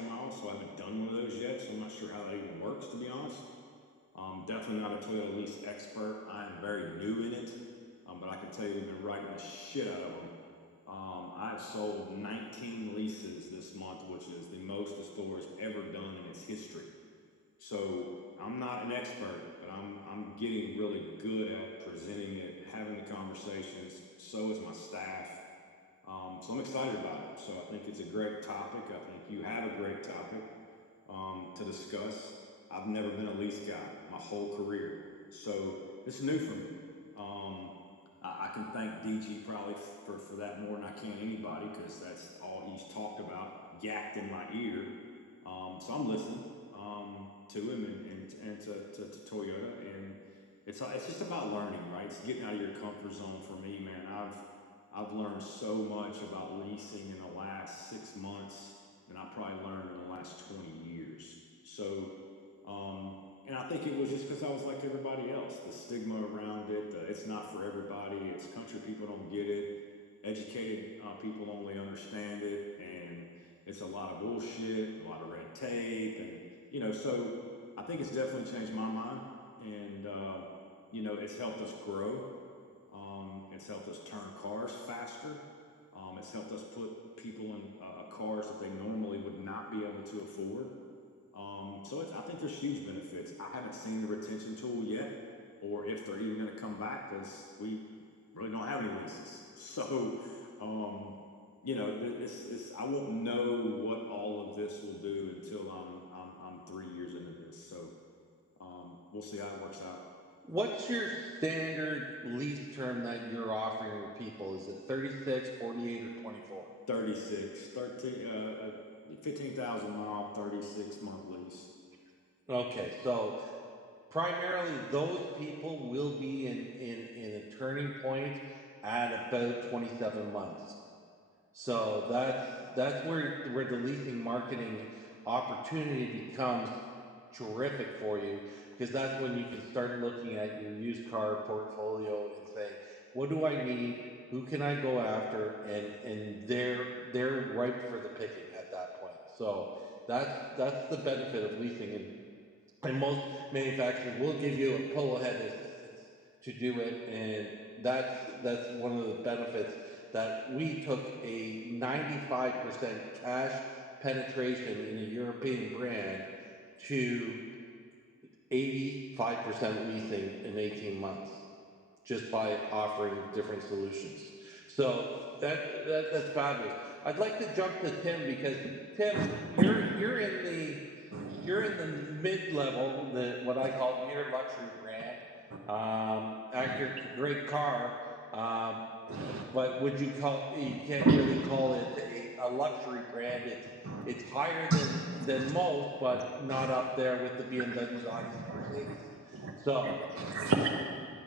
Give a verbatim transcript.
miles, so I haven't done one of those yet, so I'm not sure how that even works, to be honest. Um, definitely not a Toyota lease expert. I am very new in it, um, but I can tell you we've been riding the shit out of them. Um, I've sold nineteen leases this month, which is the most the store has ever done in its history. So I'm not an expert, but I'm, I'm getting really good at presenting it, having the conversations. So is my staff. Um, so I'm excited about it. So I think it's a great topic. I think you have a great topic um, to discuss. I've never been a lease guy my whole career. So this is new for me. Um, I, I can thank D G probably for, for that more than I can anybody, because that's all he's talked about, yacked in my ear. Um, so I'm listening um, to him and, and, and to, to, to Toyota. And it's, it's just about learning, right? It's getting out of your comfort zone for me, man. I've I've learned so much about leasing in the last six months than I probably learned in the last twenty years. So, um, and I think it was just because I was like everybody else. The stigma around it, the, it's not for everybody, it's country people don't get it, educated uh, people only understand it, and it's a lot of bullshit, a lot of red tape, and, you know, so I think it's definitely changed my mind, and, uh, you know, it's helped us grow. Um, it's helped us turn cars faster. Um, it's helped us put people in uh, cars that they normally would not be able to afford. Um, so it's, I think there's huge benefits. I haven't seen the retention tool yet, or if they're even going to come back, because we really don't have any leases. So, um, you know, this, this, I won't know what all of this will do until I'm, I'm, I'm three years into this. So um, we'll see how it works out. What's your standard lease term that you're offering your people? Is it thirty-six, forty-eight, or twenty-four? thirty-six, thirteen, uh, fifteen thousand mile, thirty-six month lease. Okay, so primarily those people will be in, in, in a turning point at about twenty-seven months. So that's, that's where, where the leasing marketing opportunity becomes terrific for you, because that's when you can start looking at your used car portfolio and say, what do I need? Who can I go after? And and they're they're ripe for the picking at that point. So that's that's the benefit of leasing, and, and most manufacturers will give you a pull ahead assistance to do it, and that's that's one of the benefits that we took a ninety-five percent cash penetration in a European brand to eighty-five percent leasing in eighteen months, just by offering different solutions. So that, that that's fabulous. I'd like to jump to Tim, because Tim, you're you're in the you're in the mid-level, the what I call near luxury brand. Um, Acura, great car, um, but would you call you can't really call it a, a luxury brand. It's it's higher than than most, but not up there with the B M Ws, Audis, Mercedes. So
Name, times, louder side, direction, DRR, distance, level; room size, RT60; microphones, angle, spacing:
voice 1, 0.0-3.4 4.1-7.5 8.1-10.3 10.9-16.9 17.6-18.1 18.4-25.4 26.0-30.5 31.1-32.3 32.7-35.0 35.3-35.8 36.1-36.7 37.1-37.7 38.2-44.9 45.4-46.4 46.7-50.1 50.7-54.4 54.9-58.7 59.1-61.4 61.6-62.1 62.6-63.2 63.4-69.7 70.2-76.4 76.7-77.3 77.8-79.2 79.6-80.5 80.9-82.2 82.9-85.4 85.9-86.9 87.2-90.7 91.3-95.1 95.6-97.8 98.3-101.1 101.6-107.9 108.6-110.0 116.9-118.7 119.0-121.7, left 2 dB, 90° left, 2 dB, 0.8 m, -39 dB
voice 2, 110.5-116.7 122.5-123.5 124.1-130.8 131.5-136.8 137.3-144.0 144.3-152.1 152.8-156.1 156.4-163.6 164.0-166.3 166.8-167.4 168.5-171.4 172.0-179.2 179.5-180.8 181.4-185.2 185.7-188.8 189.2-193.6 194.0-194.9 195.2-199.9, right 1 dB, 15° right, -2 dB, 0.6 m, -35 dB
voice 3, 179.6-180.0 181.1-181.7 185.5-185.6 186.6-186.8 189.1-189.4 190.7-192.0 193.3-193.4 193.8-194.1 194.7-194.9 195.1-195.5 196.1-196.2 196.5-196.7 197.9-199.0 199.3-199.5 199.8-200.7, right 2 dB, 65° right, 0 dB, 0.8 m, -32 dB
16.0 x 11.5 x 3.6 m, 2.2 s
head